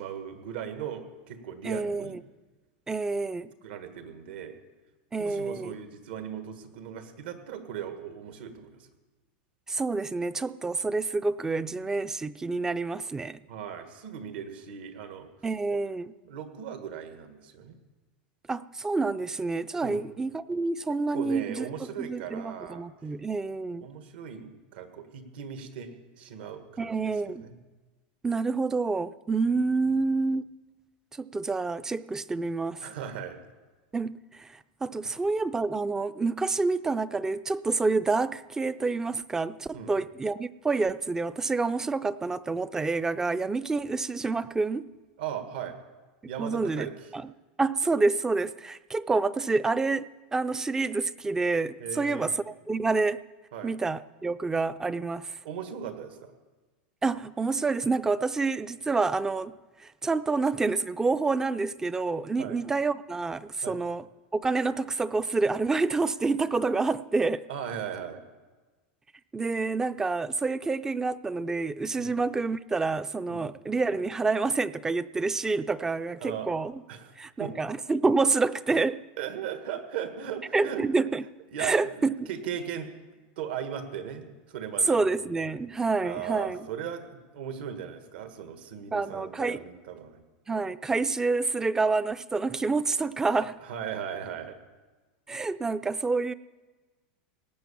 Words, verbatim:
まうぐらいの結構リアルにええ作られてるんで、えもしもそういうえ実話に基づくのが好きだったら、これは面白いと思いますよ。そうですね。ちょっとそれすごく地面師気になりますね。はい、すぐ見れるし、あの、ええろくわぐらいなんですよね。あ、そうなんですね。じゃあ、い意外にそんな結構ね、にずっと面白いか続いてるわけじゃなら、く、え面白いからこう一気見してしまうえ感じですよええね。なるほど。うーん。ちょっとじゃあ、チェックしてみます。はい。でもあと、そういえば、あの、昔見た中で、ちょっとそういうダーク系といいますか、ちょっとうん。闇っぽいやつで私が面白かったなって思った映画が、闇金牛島くん。ああ、はい。山田ご存知孝之。ですか？あ、そうです、そうです。結構私、あれ、あのシリーズ好きで、そういえばそれえ映画ではい。見た記憶があります。面白かったですか？あ、面白いです。なんか私、実は、あの、ちゃんと、なんていうんですか、合法なんですけど、に、はい。似たような、はい。その、お金の督促をするアルバイトをしていたことがあって、はいはいはい。で、なんか、そういう経験があったので、牛うん。島くん見たら、その、うん。リアルに払えませんとか言ってるシーンとかが結あ構、なんか、面白くて。いや、け、経験と相まってね、それまでの。そうですね。はい、はああ、い。それは面白いんじゃないですか、そのすみれあの、さんから回、見た場合。はい、回収する側の人の気持ちとか、はいはいはい。なんかそういう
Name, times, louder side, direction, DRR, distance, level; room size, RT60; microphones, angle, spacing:
voice 1, 0.0-2.2 3.6-4.6 5.2-8.7 13.5-15.3 16.2-17.7 19.8-20.1 20.9-22.9 23.8-27.5 32.8-33.4 35.0-35.1 39.7-40.0 45.2-45.8 46.3-46.9 51.8-52.3 53.5-53.7 55.4-56.3 62.4-62.6 63.6-63.8 67.5-68.2 72.0-72.2 73.3-73.5 76.2-76.5 76.9-77.1 77.4-77.5 79.2-80.8 81.5-82.9 83.4-85.1 86.0-90.2 93.6-94.6, right 8 dB, 75° right, 8 dB, 1.6 m, -38 dB
voice 2, 1.6-2.2 2.9-3.5 5.1-5.8 9.7-13.4 15.4-16.1 18.5-21.7 22.0-23.9 26.8-27.5 28.2-30.4 31.2-32.8 33.9-34.5 34.8-44.9 46.4-46.9 47.1-47.3 47.6-53.2 53.6-55.3 57.0-59.5 60.0-64.0 64.3-67.4 69.3-76.7 77.2-79.0 80.5-81.2 81.6-82.3 84.9-86.6 88.9-89.6 90.5-93.5 95.3-96.3, right 3 dB, 10° right, 16 dB, 0.3 m, -28 dB
18.0 x 7.6 x 7.2 m, 1.3 s
supercardioid pair, 145°, 5 cm